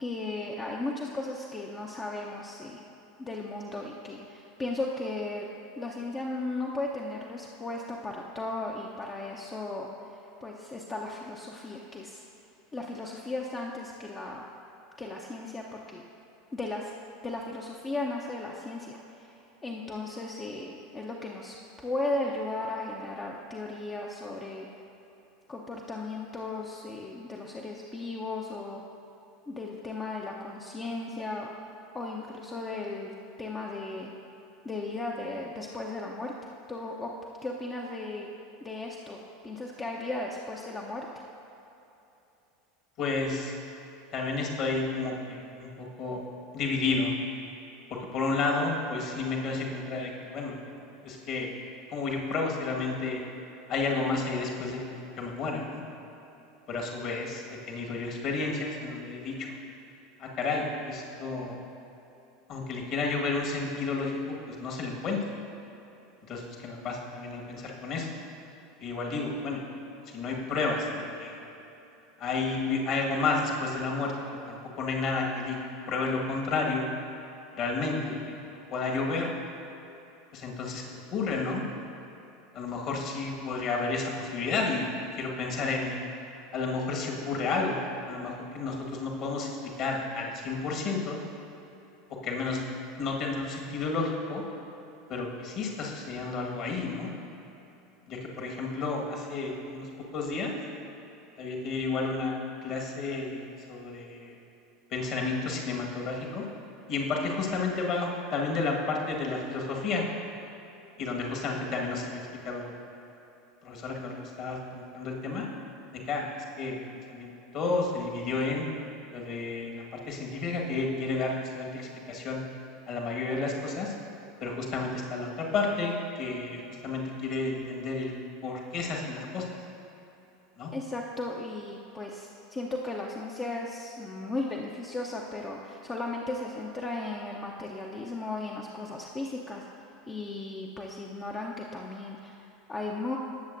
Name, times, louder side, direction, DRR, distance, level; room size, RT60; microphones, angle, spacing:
voice 1, 0.0-2.8 3.2-5.5 5.8-12.2 12.7-14.5 15.0-16.0 16.5-16.9 17.2-24.7 25.5-28.8 29.5-31.5 31.9-34.1 34.6-36.3 36.7-37.1 37.4-38.3 38.6-41.1 130.7-139.7 140.1-143.2, left 2 dB, 20° left, -1 dB, 0.8 m, -36 dB
voice 2, 43.0-43.5 44.1-46.2 46.5-47.1 48.0-50.6 51.0-51.5 51.9-53.2 53.7-55.8 56.7-59.5 60.2-61.6 62.5-64.1 64.5-65.3 66.2-68.1 68.8-69.6 70.1-71.4 72.2-75.6 75.9-76.9 77.5-78.4 78.7-79.3 80.3-80.8 81.1-81.6 82.5-86.1 86.5-87.8 88.1-91.2 92.2-92.7 93.0-94.4 95.1-97.1 98.1-100.5 101.4-104.4 104.9-106.5 106.9-110.0 111.0-113.0 113.6-115.5 115.9-118.7 119.1-122.4 122.9-123.9 124.4-128.1 128.4-129.5 130.6-130.7, left 3 dB, 45° left, 0 dB, 1.7 m, -31 dB
18.5 x 7.3 x 2.6 m, 3.0 s
figure-of-eight pair, 75°, 0 cm